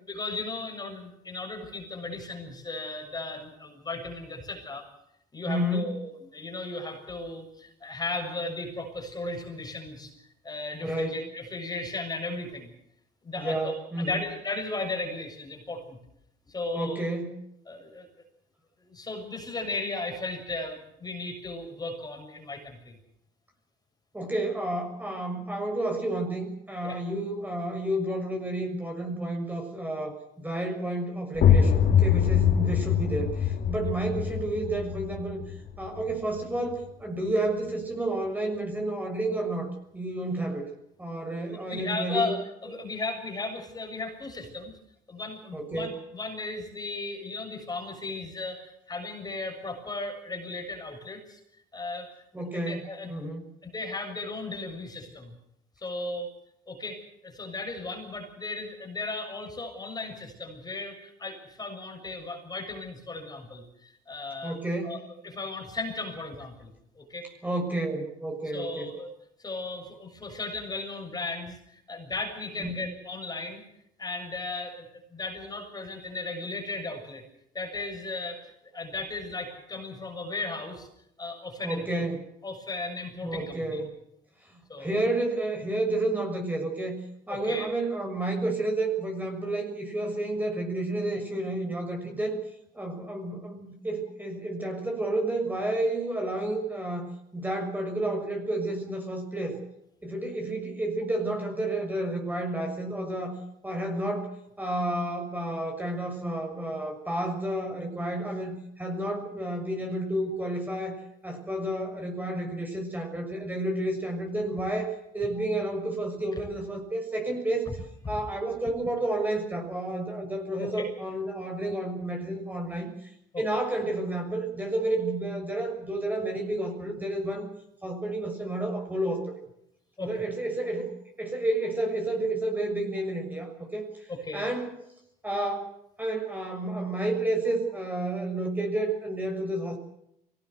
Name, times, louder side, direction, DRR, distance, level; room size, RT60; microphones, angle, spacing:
voice 1, 0.1-4.9 5.3-10.1 10.4-12.7 13.2-16.0 16.5-17.0 17.7-18.1 18.8-23.0 26.8-27.0 41.5-44.7 45.1-51.4 51.7-52.1 52.4-53.1 53.6-55.3 55.8-56.3 56.7-64.6 64.8-66.7 67.0-67.3 68.5-69.1 69.4-73.6 74.0-74.8 75.1-77.2 77.5-78.4 78.7-80.9 81.2-82.0 82.4-83.8 84.7-85.0 87.3-87.7 117.7-117.8 118.0-118.2 120.6-120.9 123.3-123.4 130.0-130.1 134.1-134.4, left 3 dB, 25° left, 3 dB, 7.0 m, -36 dB
voice 2, 5.5-5.9 10.8-11.2 13.3-14.2 16.7-17.4 24.1-35.4 35.8-40.7 41.0-42.3 45.5-45.9 52.3-52.8 53.1-53.4 64.4-65.0 67.4-68.9 72.6-72.7 81.6-82.2 83.2-83.9 84.5-87.0 87.3-92.4 92.7-99.5 100.0-103.3 103.6-111.0 111.2-117.8 118.1-123.1 123.4-127.5 127.8-129.3 130.0-130.9 131.2-134.1 134.3-134.7 135.2-135.7 136.0-139.8, right 1 dB, 10° right, 3 dB, 6.7 m, -30 dB
sound 1, 31.3-36.9, left 8 dB, 60° left, 3.3 m, -24 dB
24.0 x 19.0 x 8.0 m, 0.77 s
cardioid pair, 110°, 17 cm